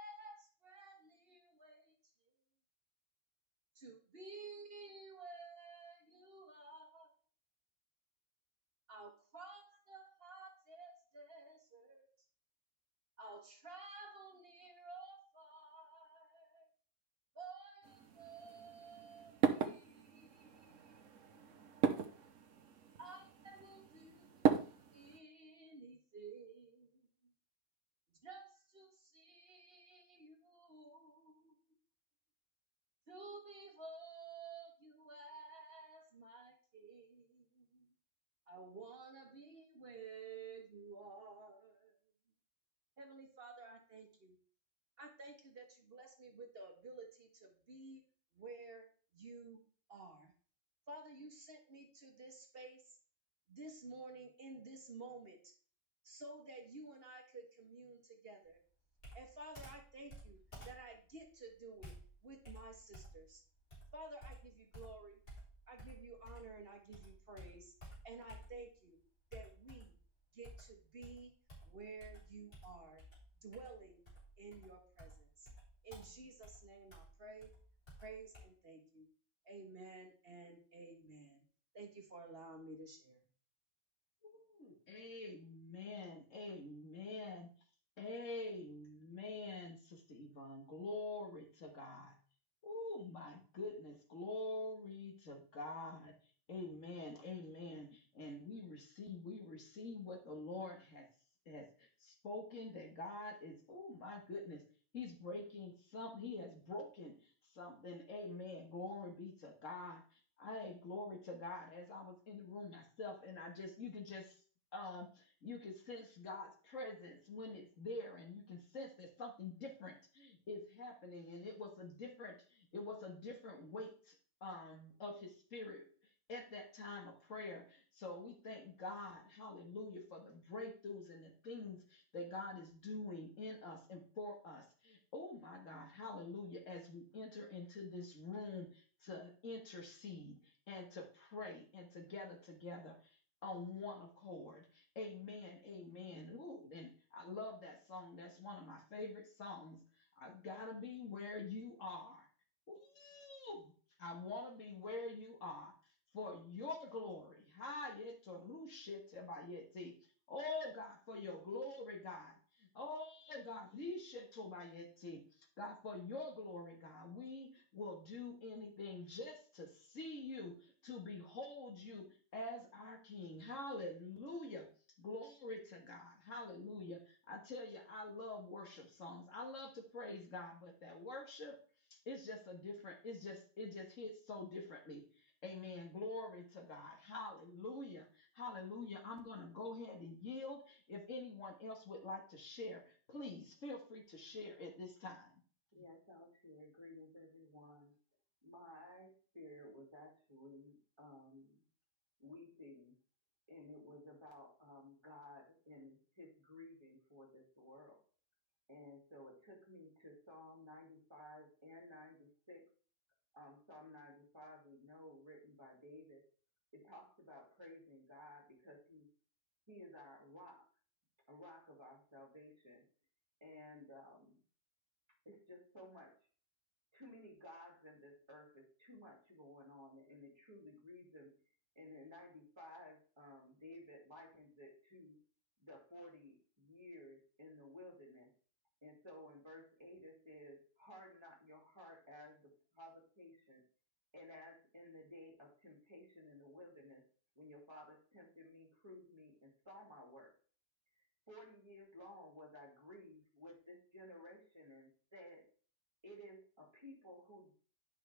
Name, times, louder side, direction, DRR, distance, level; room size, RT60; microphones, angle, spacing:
voice 1, 0.0-1.9 3.7-7.1 8.9-12.1 13.2-16.7 17.3-21.0 21.3-21.6 23.0-24.4 24.9-27.3 28.2-31.6 33.1-37.9 38.5-42.0 43.0-44.4 45.0-48.0 48.3-48.9 49.1-49.6 49.9-50.3 50.9-53.0 53.5-55.5 56.0-58.6 59.1-60.4 60.6-61.9 62.2-63.4 63.9-65.2 65.7-67.7 68.0-69.0 69.3-69.9 70.3-71.3 71.6-73.0 73.4-74.0 74.4-75.5 75.8-77.5 78.0-79.1 79.4-81.4 81.7-83.2, right 3 dB, 50° right, 2 dB, 1.6 m, -53 dB
sound 1, 17.8-25.2, right 7 dB, 80° right, 1.2 m, -38 dB
Computer keyboard, 59.0-66.6 66.9-68.8 69.3-70.0 70.4-78.4, equal, 60° left, 4.3 m, -55 dB
voice 2, 84.2-87.5 88.0-92.2 92.6-96.2 96.5-101.1 101.5-104.7 104.9-114.4 114.7-125.9 126.3-152.3 152.7-153.7 154.0-160.0 160.3-174.7 175.0-181.6 181.9-195.4, left 2 dB, 80° left, 2 dB, 1.9 m, -47 dB
voice 3, 195.7-197.9 198.4-201.6 202.2-203.0 203.5-208.0 208.7-212.7 213.3-216.2 216.7-219.1 219.7-220.7 221.3-222.9 223.4-224.4 225.2-226.2 226.9-231.3 231.8-235.2 235.6-238.3 238.8-243.6 244.1-247.1 247.4-250.3 250.9-255.5 256.0-257.5, left 1 dB, 20° right, -1 dB, 2.5 m, -56 dB
11.0 x 5.6 x 3.4 m, 0.41 s
omnidirectional pair, 1.3 m